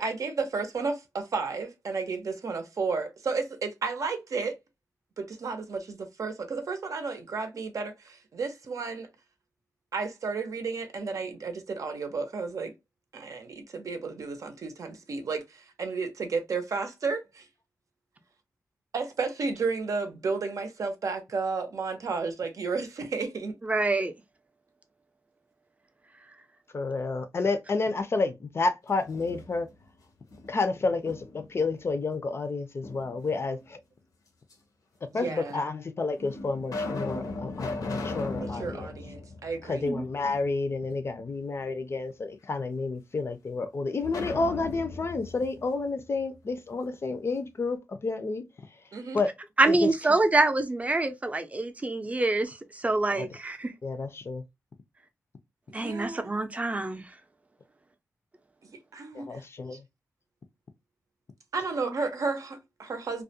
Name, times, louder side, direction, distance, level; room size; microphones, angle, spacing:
voice 1, 0.0-4.6 5.2-9.1 9.9-12.7 13.1-17.5 18.9-23.5 35.1-35.6 38.4-39.8 48.9-49.2 55.8-56.4 58.6-59.4 59.7-59.8 61.5-63.2, right 4 dB, 70° right, 0.6 m, -32 dB
voice 2, 23.6-24.1 39.8-40.1 49.6-53.7 55.7-57.1, right 2 dB, 25° right, 0.5 m, -26 dB
voice 3, 26.7-29.7 30.5-33.8 35.1-38.9 39.6-48.4 49.1-49.3 49.7-49.9 53.1-53.3 53.8-54.4 59.1-59.8, left 3 dB, 45° left, 0.4 m, -30 dB
sound 1, 28.9-29.9 30.3-31.6 32.8-33.6 34.5-34.6 35.5-35.6 36.2-40.3 40.6-40.7 44.0-46.8, left 2 dB, 85° left, 0.7 m, -38 dB
2.4 x 2.1 x 2.7 m
wide cardioid pair, 85°, 6 cm